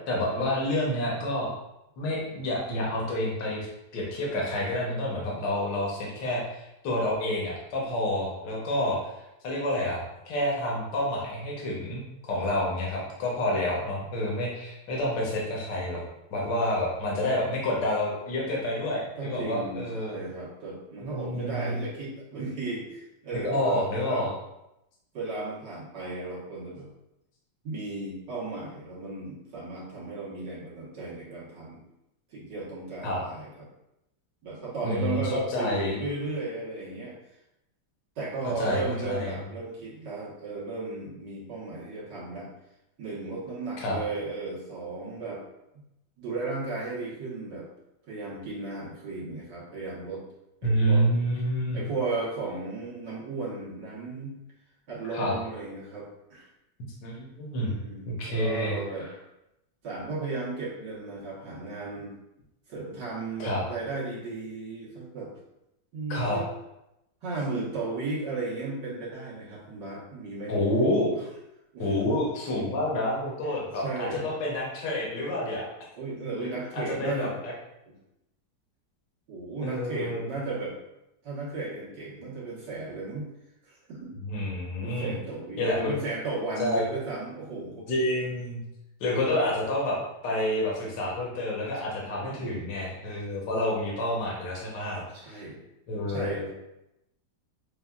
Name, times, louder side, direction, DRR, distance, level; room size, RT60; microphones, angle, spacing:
voice 1, 0.1-1.5 2.0-3.6 3.9-9.1 9.4-16.0 16.3-20.1 21.0-21.8 23.3-24.3 33.0-33.2 34.8-36.0 38.4-39.3 43.8-44.0 50.6-51.8 55.1-55.3 57.0-57.8 58.1-58.7 63.4-63.6 66.1-66.4 70.5-71.1 71.8-75.7 76.7-77.5 79.6-80.2 84.2-85.1 85.5-85.9 86.6-86.8 87.9-88.6 89.0-90.0 90.2-95.4 95.9-96.5, left 1 dB, 75° left, -3 dB, 1.6 m, -28 dB
voice 2, 19.2-24.3 25.1-26.9 27.6-31.8 32.3-33.7 34.4-37.2 38.2-42.5 43.0-45.4 45.7-45.8 46.2-47.7 48.1-50.2 50.6-51.0 51.7-54.4 54.9-56.5 57.6-59.1 59.8-62.1 62.7-65.3 65.9-66.5 67.2-70.5 71.7-71.9 73.5-73.6 73.8-74.3 76.0-77.4 79.3-80.8 81.2-83.3 83.6-84.1 84.8-87.9 92.3-92.7 94.9-95.6 96.1-96.5, right 3 dB, 70° right, -6 dB, 1.8 m, -35 dB
6.7 x 2.3 x 2.3 m, 0.88 s
omnidirectional pair, 2.0 m